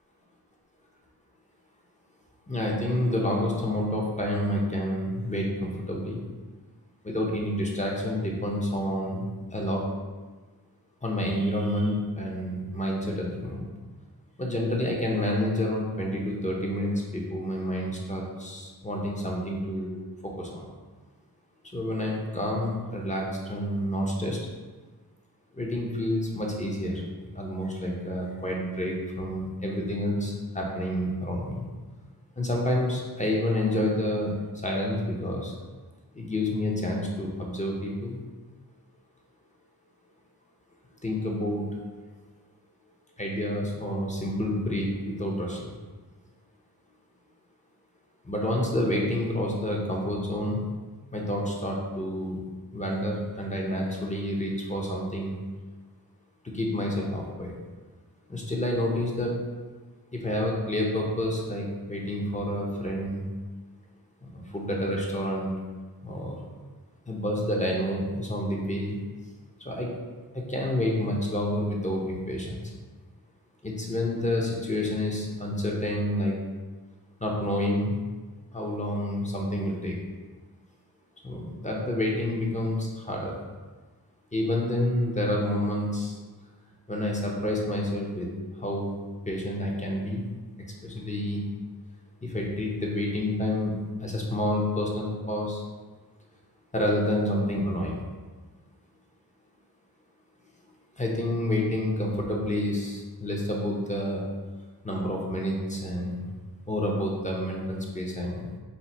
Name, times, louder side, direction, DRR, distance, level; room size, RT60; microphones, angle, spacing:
voice 1, 2.5-6.2 7.0-9.2 9.5-9.9 11.0-13.6 14.4-20.7 21.7-24.4 25.5-27.0 27.3-31.6 32.4-34.3 34.6-35.5 36.1-38.2 41.0-41.7 43.2-45.8 48.2-50.6 51.1-52.4 52.7-55.3 56.4-57.5 58.3-59.3 60.1-63.2 64.2-65.5 66.0-66.4 67.1-69.0 69.6-69.9 70.3-72.6 73.6-76.4 77.2-78.0 78.5-80.0 81.2-83.4 84.3-86.2 86.9-88.3 88.6-88.9 89.2-90.2 90.8-91.4 92.2-95.6 96.7-98.0 101.0-104.3 104.8-106.3 106.7-108.5, left 1 dB, 20° left, -2 dB, 0.6 m, -29 dB
4.2 x 2.0 x 4.0 m, 1.3 s
wide cardioid pair, 95°, 39 cm